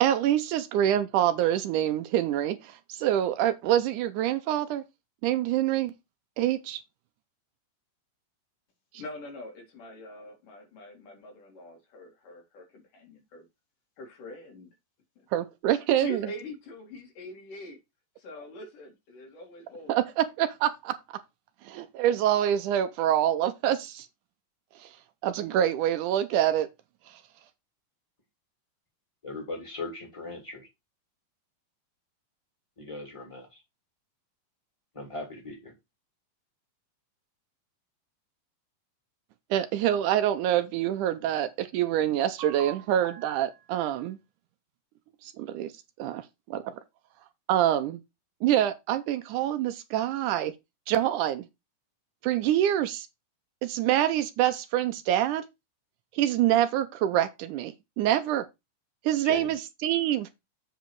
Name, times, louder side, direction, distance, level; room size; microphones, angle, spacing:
voice 1, 0.0-4.8 5.2-5.9 6.4-6.8 15.3-16.2 19.9-21.0 21.6-24.1 24.8-24.9 25.2-26.7 27.1-27.2 39.5-44.2 45.2-45.7 46.0-46.2 46.5-46.8 47.5-48.0 48.4-50.5 50.9-51.5 52.2-53.1 53.6-55.4 56.2-58.5 59.0-60.3, right 11 dB, 75° right, 2.1 m, -26 dB
voice 2, 8.9-13.5 14.0-14.7 15.7-17.8 18.2-19.9, left 2 dB, 75° left, 4.4 m, -44 dB
voice 3, 29.2-30.7 32.8-33.6 34.9-35.7 59.2-59.5, left 3 dB, 10° left, 2.9 m, -38 dB
8.0 x 4.8 x 4.6 m
omnidirectional pair, 3.8 m